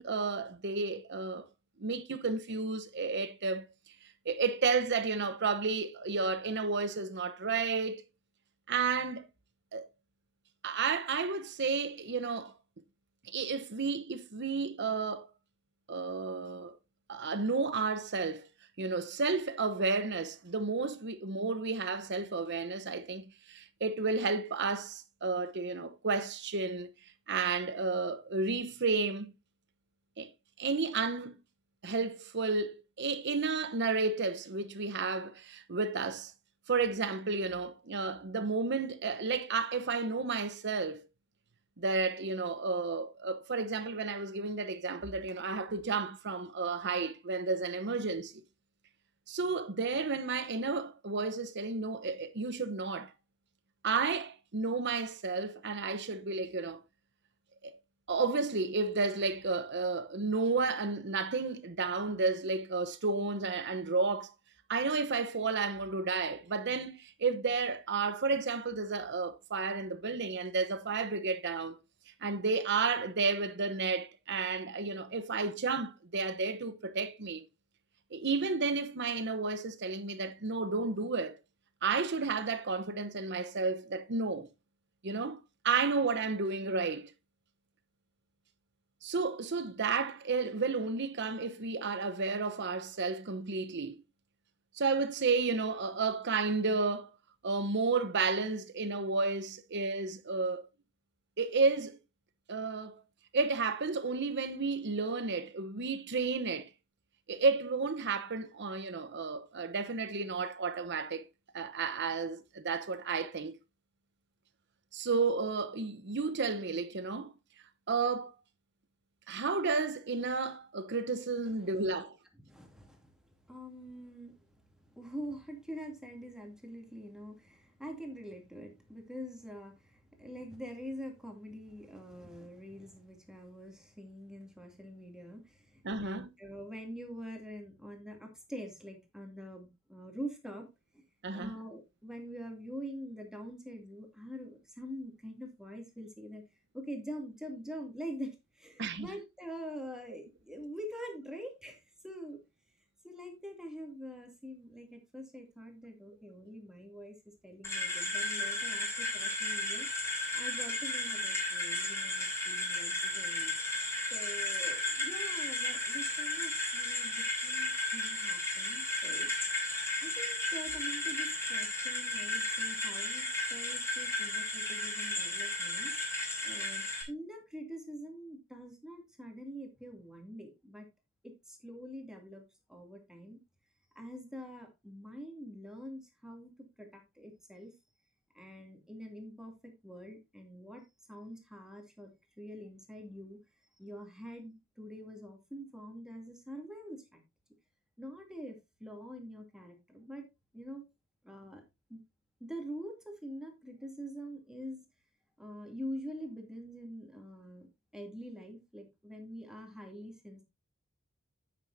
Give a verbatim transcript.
uh, they uh, make you confused. It uh, it tells that you know probably your inner voice is not right. And uh, i i would say, you know if we if we uh, uh, uh, know ourselves, you know self awareness, the most we more we have self awareness, I think it will help us uh, to you know question and uh, reframe a- any unhelpful i- inner narratives which we have with us. For example, you know uh, the moment, uh, like I, if I know myself that you know uh, uh, for example, when I was giving that example that you know I have to jump from a height when there's an emergency, so there when my inner voice is telling no, eh, eh, you should not, I know myself and I should be like, you know obviously if there's like uh, uh, no and nothing down, there's like uh, stones and, and rocks, I know if I fall I'm going to die. But then if there are, for example, there's a, a fire in the building and there's a fire brigade down and they are there with the net, and uh, you know if I jump they are there to protect me. Even then if my inner voice is telling me that no, don't do it, I should have that confidence in myself that no, you know I know what I'm doing right. So so that uh, will only come if we are aware of ourselves completely. So I would say, you know a, a kinder, a more balanced inner voice is uh, is uh, it happens only when we learn it, we train it. It won't happen, uh, you know uh, uh, definitely not automatic, uh, as that's what I think. So uh, you tell me, like, you know uh, how does inner uh, criticism develop? Um, what you have said is absolutely, you know, I can relate to it because, uh, like, there is a comedy uh, reels which I was seeing in social media, and Uh-huh. uh, when you were in, on the upstairs, like on the uh, rooftop, Uh-huh. uh, when we are viewing the downside view, our some kind of voice will say that, okay, jump, jump, jump, like that. But uh, we can't, right? So, so like that, I have uh, seen. Like at first, I thought that okay, only my voice is telling like that. Then later, after social media, I got to know that okay, everyone is feeling like this only. So yeah, that, this kind of you know different thing happens. So I think uh, coming to this question, I would say how does this inner criticism develop means uh, inner criticism does not suddenly appear one day, but it slowly develops over time as the mind learns how to protect itself and in an imperfect world, and what sounds harsh or cruel inside you, your head today was often formed as a survival strategy, not a flaw in your character. But you know uh, the roots of inner criticism is uh, usually begins in uh, early life, like when we are highly sensitive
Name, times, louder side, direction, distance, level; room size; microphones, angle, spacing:
voice 1, 0.0-1.5 1.8-3.7 4.2-8.0 8.7-9.3 9.7-9.9 10.6-12.5 13.2-15.3 15.9-16.7 17.1-18.5 18.8-26.9 27.3-29.3 30.2-30.3 30.6-31.4 31.8-36.3 36.7-41.1 41.8-48.3 49.3-53.1 53.8-56.8 57.6-57.8 58.1-64.3 64.7-71.8 72.2-77.5 78.1-81.4 81.8-84.5 85.0-87.1 89.0-94.0 94.7-97.1 97.4-100.6 101.4-102.0 102.5-103.0 103.3-106.7 107.3-111.2 111.5-113.6 114.9-117.3 117.9-118.3 119.3-122.2 135.8-136.3 141.2-141.6 148.8-149.1, right 4 dB, 55° right, 0.9 m, -32 dB
voice 2, 122.5-123.1 123.4-124.4 125.0-140.7 140.9-141.0 141.3-146.4 146.7-151.8 152.0-152.4 153.0-157.2 157.4-159.9 160.3-163.5 164.1-169.3 170.0-176.0 176.4-180.9 181.2-182.4 182.7-183.4 184.0-187.7 188.3-192.1 192.4-193.4 193.8-197.2 198.0-200.3 200.5-200.9 201.2-201.6 201.9-202.0 202.4-204.8 205.4-207.7 207.9-210.4, equal, 5° right, 2.5 m, -45 dB
sound 1, 157.6-177.0, left 1 dB, 15° left, 3.2 m, -34 dB
9.3 x 9.0 x 2.7 m
head